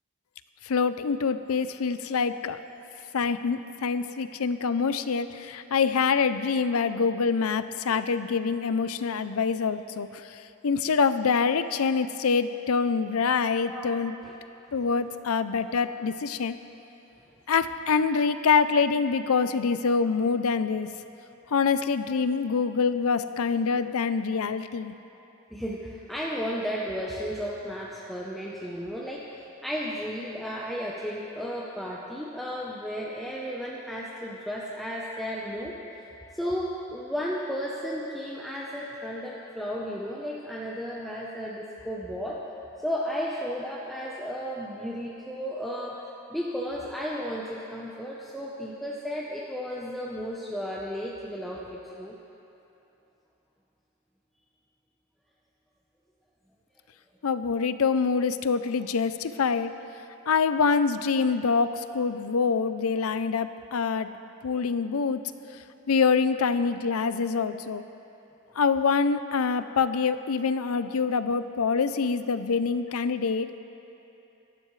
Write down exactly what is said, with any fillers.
Floating toothpaste feels like a science, science fiction commercial. I had a dream where Google Maps started giving emotional advice also. Instead of direction, it said turn right, turn towards a better decision. Act and recalculating because you deserve more than this. Honestly, dream Google was kinder than reality. I want that versions of maps permanently, you know. Like I dreamed uh, I attend a party uh, where everyone has to dress as their mood. So one person came as a thunder cloud, you know, like another has a disco ball. So I showed up as a burrito uh, because I wanted comfort. So people said it was the most uh, relatable outfit, you know. A burrito mood is totally justified. I once dreamed dogs could vote. They lined up at polling booths, wearing tiny glasses also. Uh, one uh, pug e- even argued about policies. The winning candidate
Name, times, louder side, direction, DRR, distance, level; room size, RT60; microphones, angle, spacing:
voice 1, 0.6-2.6 3.1-14.2 14.7-16.6 17.5-20.9 21.5-24.9 57.2-59.7 60.3-64.1 64.4-65.2 65.9-67.8 68.6-73.6, left 5 dB, 85° left, 12 dB, 0.5 m, -25 dB
voice 2, 13.7-14.4 15.2-15.4 25.5-36.0 36.3-42.4 42.8-52.1, equal, ahead, -5 dB, 0.8 m, -34 dB
23.0 x 12.0 x 3.2 m, 2.9 s
head